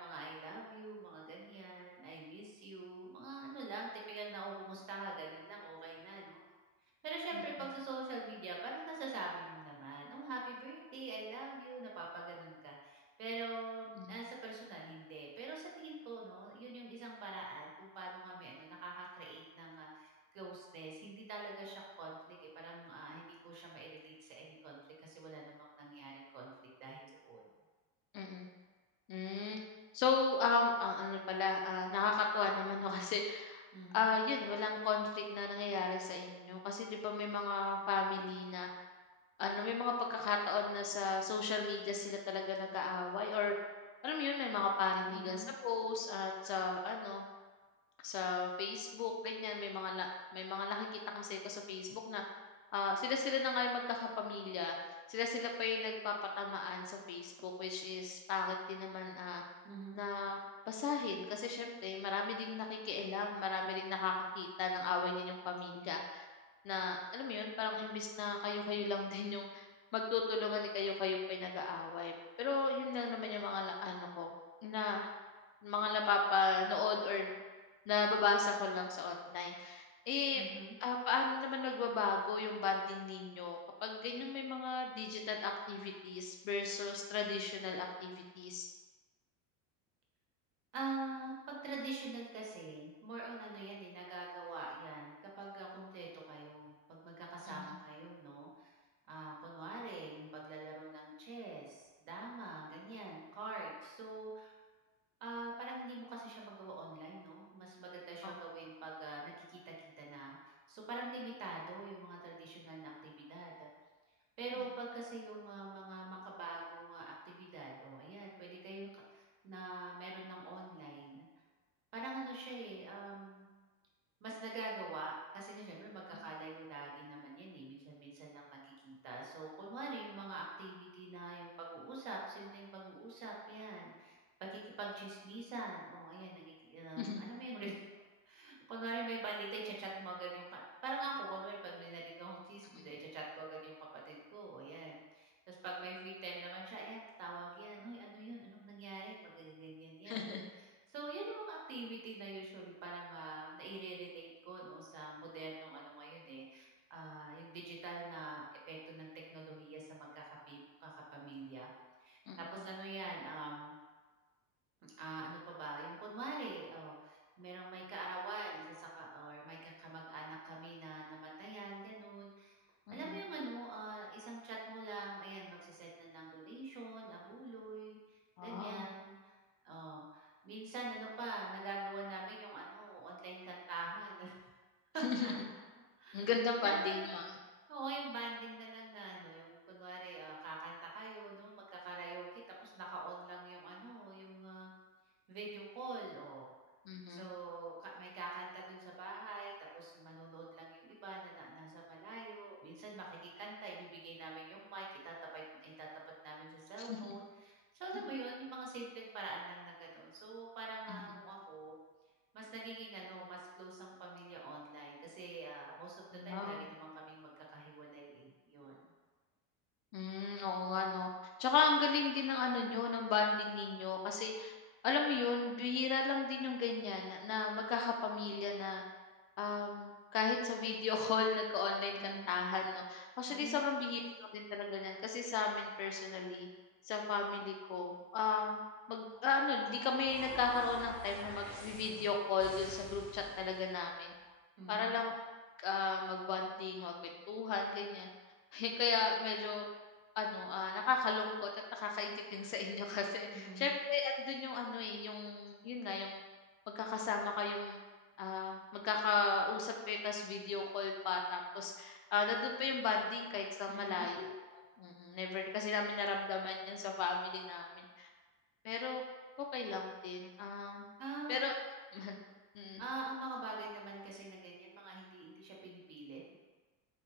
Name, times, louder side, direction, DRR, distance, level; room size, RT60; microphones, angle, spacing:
voice 1, 0.0-6.4 7.0-26.5 26.8-27.4 33.7-34.1 45.1-45.5 59.6-60.0 80.3-80.7 90.7-98.7 99.1-104.5 105.2-110.4 110.7-113.7 114.4-121.3 121.9-123.5 124.2-137.8 138.3-150.3 150.9-161.7 162.0-163.7 164.8-172.6 172.9-179.3 179.6-184.4 184.9-185.6 186.0-186.3 186.6-187.1 187.7-194.7 195.3-196.5 197.1-205.9 206.2-211.8 212.3-218.8 232.0-232.3 233.3-233.6 244.6-245.0 253.3-253.7 263.7-264.1 271.0-271.4 272.8-276.4, right 3 dB, 60° right, -2 dB, 0.9 m, -46 dB
voice 2, 28.1-28.5 29.1-29.6 29.9-33.6 33.9-38.7 39.4-43.5 44.0-47.2 48.0-50.1 50.3-52.2 52.7-54.7 55.1-59.4 59.9-60.4 60.7-66.3 66.6-69.7 69.9-74.3 74.6-75.1 75.6-77.3 77.9-80.4 80.8-88.7 97.5-97.6 108.2-108.3 114.6-114.7 137.0-137.2 150.1-150.4 162.3-162.4 172.9-173.0 178.4-178.9 185.0-185.3 186.1-187.3 196.9-197.3 206.9-207.1 210.9-211.0 216.1-216.7 219.9-221.1 221.4-224.5 224.8-228.8 229.4-236.5 236.9-238.6 238.9-244.1 244.7-245.1 245.6-246.9 247.3-248.1 248.5-249.6 250.2-256.2 256.7-257.8 258.2-268.1 268.6-269.0 269.5-270.9 271.3-271.5 271.9-272.2 272.5-272.8, left 5 dB, 60° left, 3 dB, 0.5 m, -36 dB
sound 1, 239.1-243.7, left 2 dB, 5° left, 0.4 m, -49 dB
3.4 x 2.8 x 3.1 m, 1.3 s
supercardioid pair, 145°, 41 cm